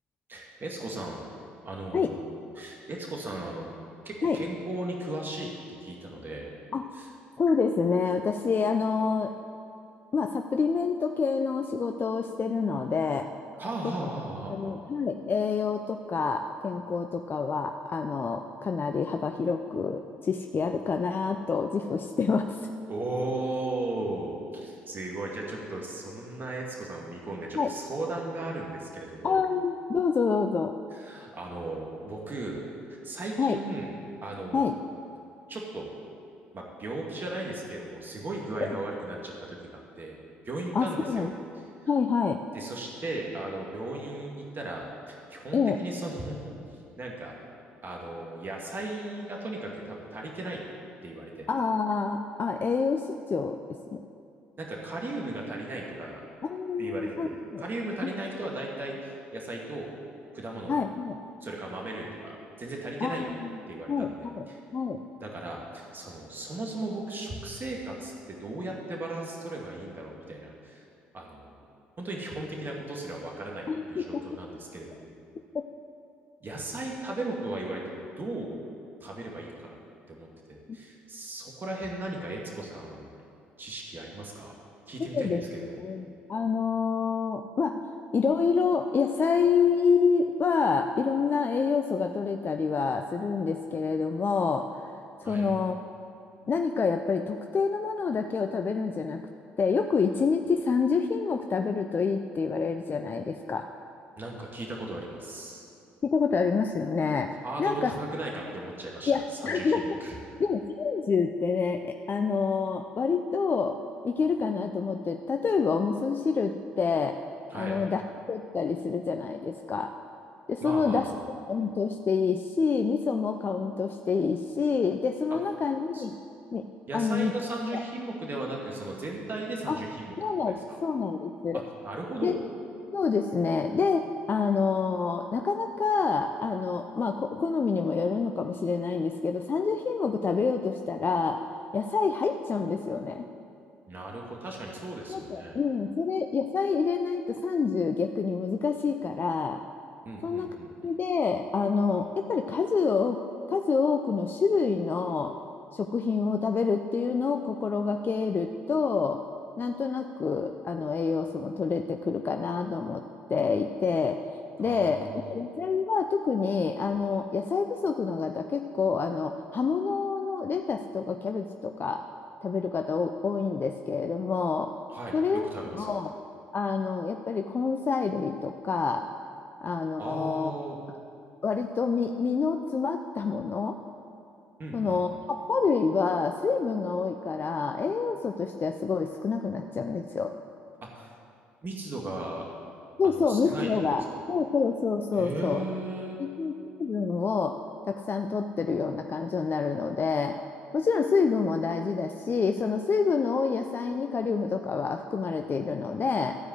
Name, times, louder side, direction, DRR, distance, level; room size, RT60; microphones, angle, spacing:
voice 1, 0.3-1.2 1.7-2.3 2.6-3.7 4.0-5.5 5.8-6.5 6.9-7.1 13.6-14.7 22.9-29.4 30.9-32.6 33.0-33.9 34.2-34.7 35.5-35.9 36.5-39.6 40.0-40.2 40.4-41.3 41.8-41.9 42.5-46.4 47.0-47.4 47.8-50.6 51.0-51.5 54.6-56.2 56.8-59.9 60.3-60.8 61.4-63.3 63.7-64.6 65.2-70.8 71.1-71.6 72.0-75.1 76.4-78.6 79.0-79.8 80.1-83.1 83.6-84.6 84.9-85.8 95.2-95.5 104.2-105.7 107.4-110.1 117.5-117.8 120.6-121.3 125.9-126.1 126.9-130.1 130.4-130.6 131.8-132.4 143.9-145.6 150.1-150.7 164.6-165.3 174.9-175.2 175.5-175.9 180.0-180.8 184.6-185.2 190.8-191.1 191.6-192.5 193.0-194.0 195.1-196.3, right 2 dB, 40° right, -1 dB, 2.1 m, -36 dB
voice 2, 7.4-9.3 10.1-13.3 14.5-22.7 27.5-27.7 29.2-30.7 33.4-33.6 34.5-34.7 38.6-38.8 40.7-41.3 41.9-42.4 45.5-45.8 51.5-53.6 53.9-54.0 56.4-57.3 57.5-57.6 58.0-58.1 60.7-61.2 63.0-63.6 63.9-64.4 64.7-65.0 73.7-74.2 75.5-75.6 85.0-87.8 88.1-94.6 95.2-95.8 96.5-99.3 99.6-103.6 106.0-107.3 107.6-107.9 109.1-109.9 110.4-113.8 114.0-117.2 117.5-118.0 118.3-119.9 120.5-121.1 121.5-126.2 126.5-126.6 126.9-127.3 127.7-127.8 129.7-129.8 130.2-131.6 132.2-132.4 132.9-141.4 141.7-143.3 145.1-149.6 150.2-150.5 150.8-153.2 153.5-155.3 155.7-159.2 159.6-163.0 163.3-164.2 164.6-172.0 172.4-174.7 175.1-176.1 176.5-179.1 179.6-180.5 181.4-183.8 184.7-190.3 193.0-194.0 194.3-195.6 196.2-196.5 196.8-197.5 197.8-200.4 200.7-206.4, left 5 dB, 40° left, 5 dB, 0.6 m, -27 dB
14.0 x 4.9 x 7.9 m, 2.6 s
hypercardioid pair, 50°, 5 cm